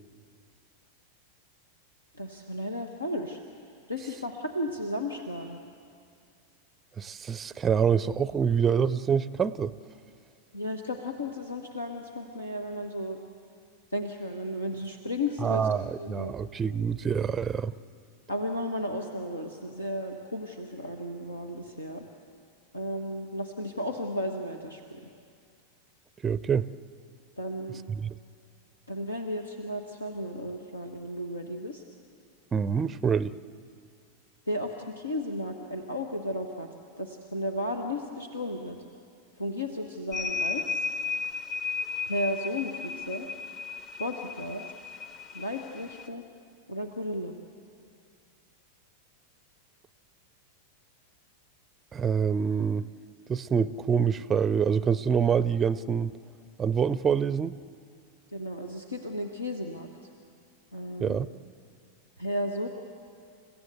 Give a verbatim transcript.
Das war leider falsch. Richtig nach Hacken zusammenschlagen. Das, das ist keine Ahnung, ist doch auch irgendwie wieder, das ist nicht kannte. Ja, ich glaube, Hacken zusammenschlagen, das macht man ja, wenn man so, denke ich mal, wenn du, wenn du springst als. Ah, ja, okay, gut, ja, ja. Aber wir machen mal eine Ausnahme, weil das eine sehr komische Fragen waren bisher. Ähm, lass mich nicht mal ausnahmsweise weiterspielen. Okay, okay. Dann, Ist nett. dann wären wir jetzt schon bei zwei hundert Euro Fragen, wenn du ready bist. Mhm, schon ready. Wer auf dem Käsemarkt ein Auge darauf hat, dass von der Ware nichts gestohlen wird, fungiert sozusagen als Personenfixer, Bodyguard, Leibwächter oder Gorilla. Ähm, das ist eine komische Frage. Also kannst du nochmal die ganzen Antworten vorlesen? Genau, also es geht um den Käsemarkt. Ja. Ähm, Perso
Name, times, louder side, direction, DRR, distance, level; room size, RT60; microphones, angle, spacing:
voice 1, 2.1-3.4 3.9-5.6 10.5-13.2 13.9-15.7 16.0-16.3 18.3-22.0 22.7-25.0 27.4-27.8 28.9-31.8 34.5-36.7 37.0-38.8 39.4-40.9 42.1-43.3 44.0-44.6 45.3-46.2 46.7-47.3 58.3-59.9 60.7-61.2 62.2-62.7, left 1 dB, 80° left, 3 dB, 1.3 m, -34 dB
voice 2, 7.0-9.7 15.4-17.7 26.2-26.7 27.9-28.1 32.5-33.4 51.9-52.9 53.3-56.1 56.6-57.5 61.0-61.3, right 7 dB, 20° right, 17 dB, 0.5 m, -26 dB
sound 1, 40.1-46.1, left 5 dB, 35° left, 1.1 m, -34 dB
30.0 x 15.5 x 8.1 m, 2.3 s
figure-of-eight pair, 90°, 0 cm